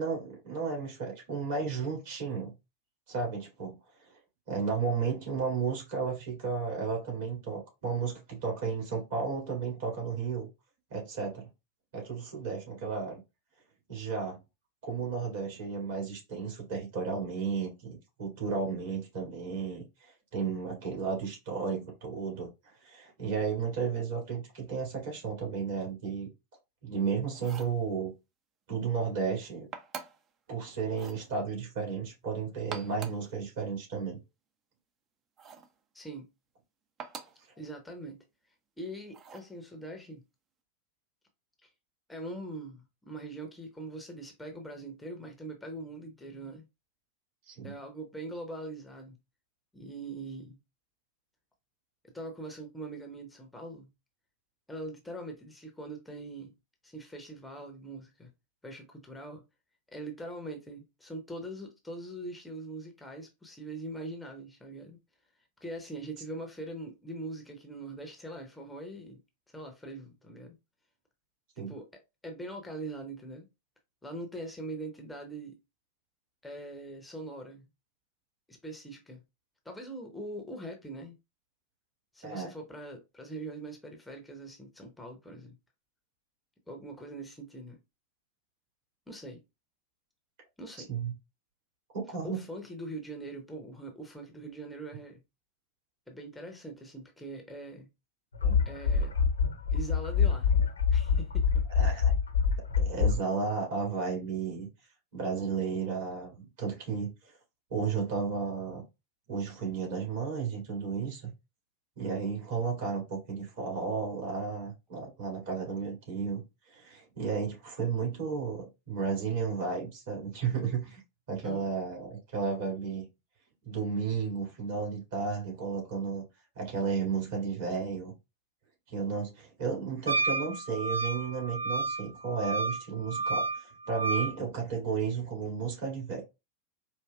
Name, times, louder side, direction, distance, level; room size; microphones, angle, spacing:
voice 1, 0.0-2.5 3.1-3.8 4.1-4.2 4.5-10.5 10.9-11.5 11.9-13.2 13.9-14.4 14.8-26.3 26.8-28.1 28.7-29.7 30.5-34.2 47.5-47.7 71.6-71.7 82.2-82.5 90.9-91.1 91.9-92.4 98.4-98.6 101.7-102.1 102.8-104.7 105.1-107.3 107.7-108.8 109.3-111.3 112.0-121.0 121.3-123.0 123.6-126.2 126.6-128.1 128.9-136.2, right 5 dB, 55° right, 2.2 m, -33 dB
sound 1, 27.3-27.8 29.7-30.3 30.9-31.2 32.5-33.3 35.4-35.7 37.0-37.4 39.1-39.5, right 6 dB, 25° right, 0.5 m, -44 dB
voice 2, 35.9-36.3 37.6-40.2 41.6-41.7 42.1-46.6 47.6-49.2 49.7-50.6 52.1-53.9 54.7-56.5 56.8-58.3 58.6-59.4 59.9-65.0 65.6-69.2 69.5-70.5 71.6-71.9 72.2-73.5 74.0-75.6 76.4-77.7 78.5-79.2 79.6-81.2 82.1-85.6 86.7-87.8 89.1-89.4 90.6-90.9 92.2-95.2 96.1-97.9 98.7-99.1 99.7-100.5 100.9-101.6 121.4-121.7, right 2 dB, 5° left, 0.7 m, -42 dB
sound 2, 98.3-103.2, left 6 dB, 70° left, 0.8 m, -26 dB
Wind instrument woodwind instrument, 130.1-134.3, right 3 dB, 80° right, 0.3 m, -31 dB
4.5 x 2.7 x 2.2 m
figure-of-eight pair, 90°, 0 cm